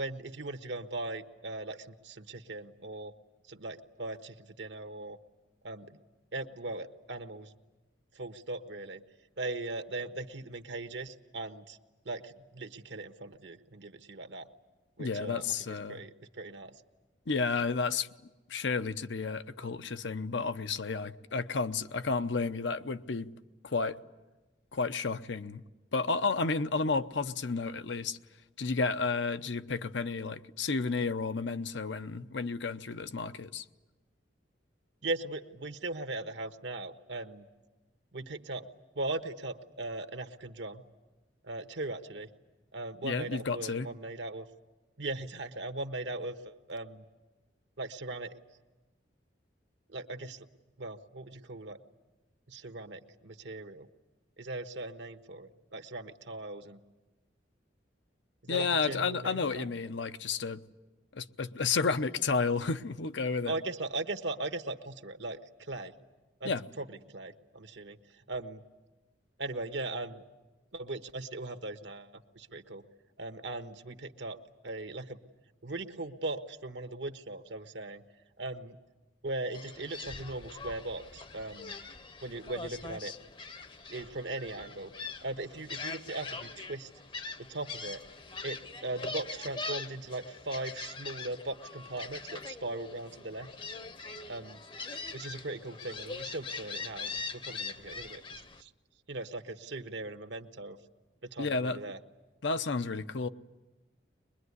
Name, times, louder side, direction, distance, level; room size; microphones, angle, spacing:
voice 1, 0.0-3.1 3.5-5.2 5.6-6.0 6.3-7.5 8.1-9.0 9.4-11.8 12.0-14.5 15.0-16.8 35.0-37.5 38.1-38.7 38.9-40.8 41.4-42.3 42.7-44.5 45.0-47.0 47.8-48.4 49.9-50.5 50.8-51.8 52.5-53.9 54.4-56.8 58.4-59.7 63.4-65.9 66.4-66.5 66.8-68.6 69.4-70.2 70.7-72.8 73.2-74.4 74.6-75.2 75.6-78.0 78.4-78.8 79.2-81.7 82.2-83.1 83.9-84.9 85.2-86.9 87.4-88.0 88.4-93.5 94.3-94.6 95.1-98.7 99.1-100.8 101.2-102.0, right 2 dB, 75° right, 1.3 m, -39 dB
voice 2, 15.0-16.0 17.3-18.1 18.5-23.3 23.6-24.0 24.7-25.6 25.9-28.2 28.6-33.6 43.0-43.9 58.5-60.6 61.1-63.5 66.4-66.6 101.4-101.8 102.4-103.3, left 4 dB, 80° left, 0.8 m, -31 dB
Gull seagull, 79.5-98.6, left 4 dB, 25° left, 0.8 m, -42 dB
23.0 x 22.0 x 9.7 m
head